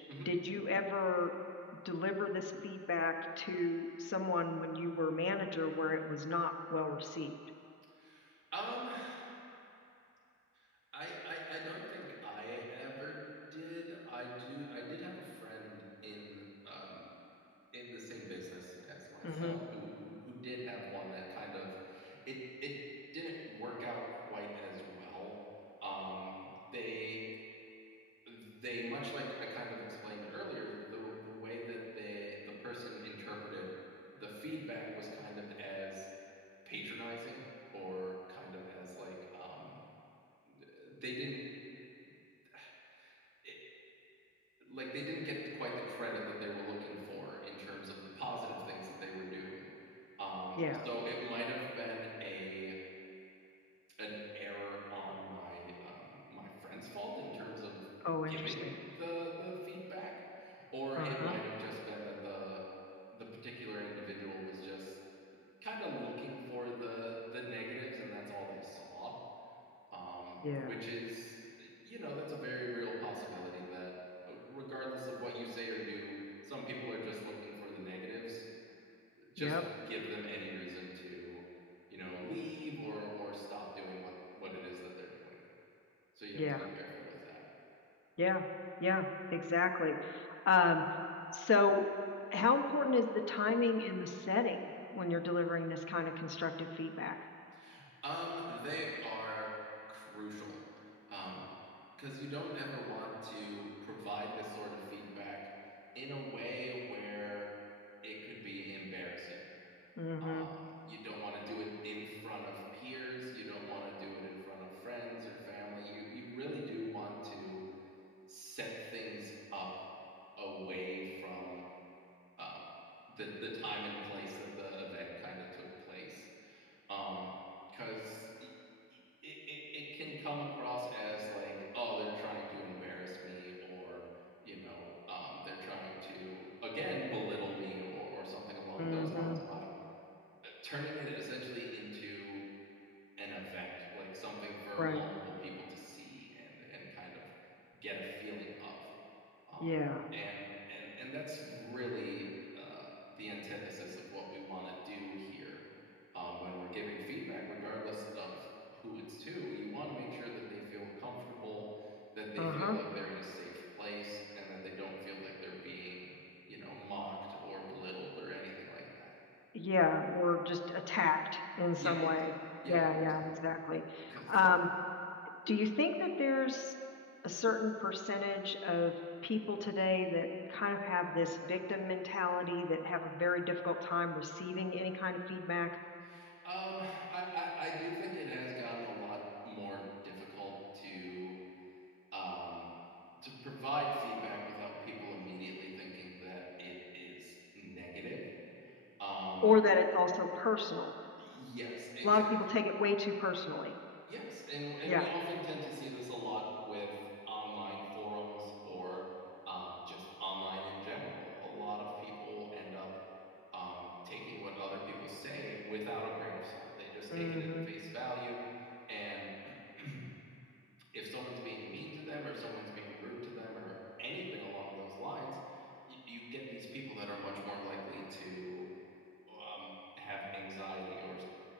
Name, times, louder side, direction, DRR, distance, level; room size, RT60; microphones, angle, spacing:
voice 1, 0.3-1.3 1.8-7.3 19.2-19.6 50.6-50.8 58.0-58.7 61.0-61.3 70.4-70.7 79.4-79.6 86.3-86.7 88.2-88.4 88.8-90.8 91.3-91.9 92.3-97.2 110.0-110.5 138.8-139.4 144.8-145.0 149.6-150.0 162.4-162.8 169.5-172.3 172.7-174.7 175.5-176.7 177.2-178.9 179.2-185.7 199.4-200.9 202.0-203.7 204.9-205.1 217.1-217.7, left 4 dB, 65° left, 6 dB, 0.6 m, -33 dB
voice 2, 8.0-9.4 10.9-13.2 13.5-17.1 17.7-22.8 23.1-25.3 25.8-26.3 26.7-27.2 28.3-33.7 34.1-36.1 36.7-37.4 37.7-39.8 40.5-41.4 42.5-43.2 43.4-43.6 44.6-49.7 50.2-52.7 54.0-57.8 58.3-60.1 60.4-62.6 63.1-65.0 65.6-69.1 69.9-73.9 74.3-76.1 76.4-78.5 79.2-81.4 81.9-85.4 86.2-87.4 97.5-99.5 99.9-101.4 102.0-105.4 105.9-107.5 108.0-109.4 110.2-117.6 118.3-119.9 120.4-121.6 122.4-122.6 123.2-127.3 127.7-128.5 128.9-134.0 134.4-139.7 140.4-142.4 143.2-147.3 147.8-148.9 149.5-149.8 150.1-152.9 153.2-155.6 156.1-166.1 166.5-169.1 171.7-172.0 172.6-173.0 174.1-174.3 186.0-191.4 192.1-192.7 193.2-198.2 198.6-198.7 199.0-199.5 201.2-202.3 204.1-207.0 207.3-209.0 209.5-212.9 213.5-220.1 220.9-228.7 229.3-231.2, equal, 60° right, -6 dB, 2.3 m, -44 dB
21.5 x 8.3 x 2.4 m, 2.7 s
head